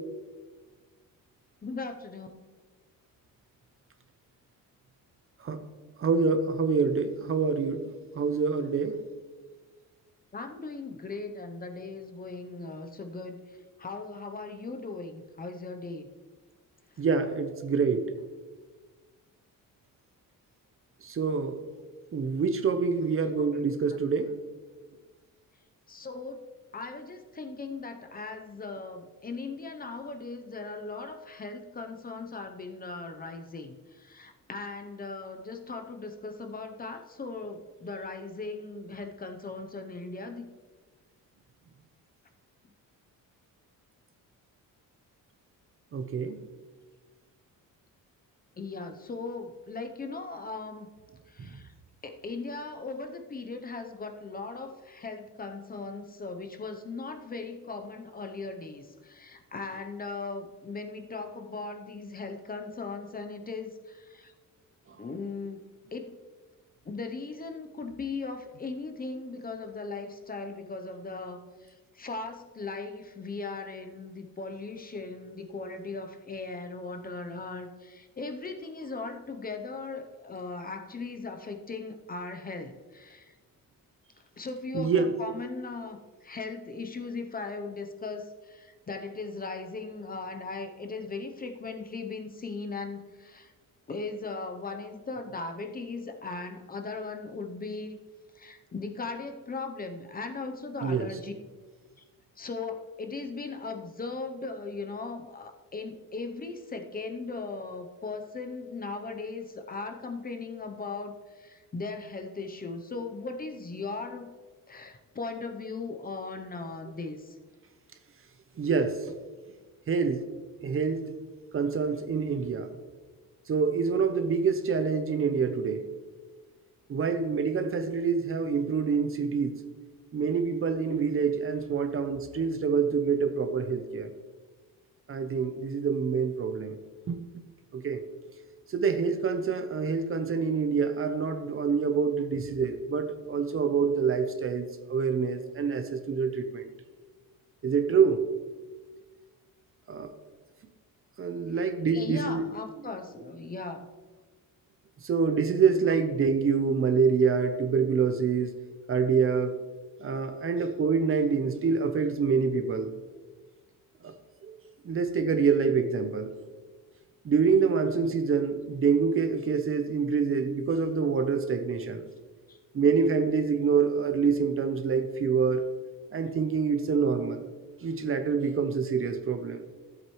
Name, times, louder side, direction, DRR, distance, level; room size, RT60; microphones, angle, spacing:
voice 1, 1.6-2.3 10.3-13.4 13.8-16.1 25.9-26.4 26.7-40.5 48.6-50.9 51.3-51.7 52.0-64.3 65.0-65.6 65.9-66.2 66.8-83.4 84.4-93.5 93.9-98.0 98.4-101.3 102.4-114.3 114.7-117.4 151.5-153.9 172.5-172.6, left 3 dB, 25° left, 6 dB, 0.7 m, -38 dB
voice 2, 6.0-7.8 8.2-9.0 17.0-18.1 21.0-21.8 22.1-24.3 45.9-46.4 51.4-51.5 84.7-85.1 100.8-101.1 118.6-119.0 119.9-120.2 120.6-121.1 121.5-122.7 123.5-125.9 126.9-129.6 130.1-134.1 135.1-136.8 137.1-137.2 137.7-138.0 138.7-146.7 147.6-148.2 149.9-150.1 151.2-152.4 155.0-158.5 158.9-159.6 160.0-162.9 164.0-164.1 164.4-164.5 164.8-166.3 167.2-172.0 172.7-175.7 176.1-177.4 177.8-179.6, right 5 dB, 40° right, 9 dB, 0.7 m, -26 dB
14.0 x 7.8 x 3.1 m, 1.4 s
cardioid pair, 145°, 35 cm